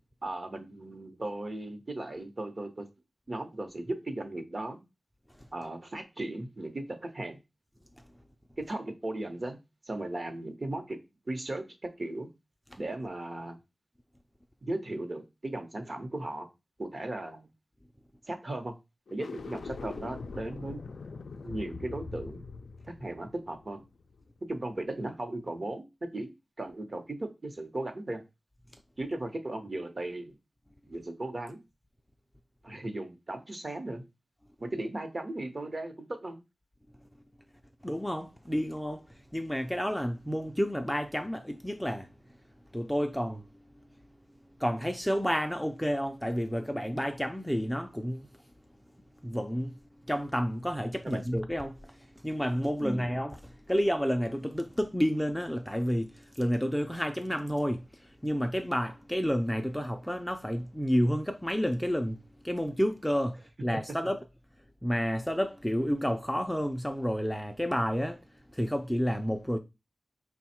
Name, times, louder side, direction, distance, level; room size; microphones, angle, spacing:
voice 1, 0.2-2.9 3.3-4.8 5.5-7.4 8.7-9.6 9.8-11.0 11.3-12.3 12.8-13.6 14.6-16.5 16.8-17.5 18.3-18.7 19.1-20.8 21.4-22.4 23.0-23.8 24.5-26.3 26.6-28.2 29.0-30.4 30.9-31.6 32.6-34.0 34.6-36.4 52.8-53.0, right 2 dB, 45° right, 1.0 m, -36 dB
sound 1, 19.1-24.4, left 4 dB, 90° left, 0.3 m, -42 dB
voice 2, 37.8-42.1 42.7-43.5 44.6-48.3 49.2-49.8 50.1-57.9 58.2-64.2 64.8-68.2 68.5-69.6, equal, 5° left, 0.5 m, -30 dB
5.2 x 2.3 x 4.3 m
wide cardioid pair, 75°, 0 cm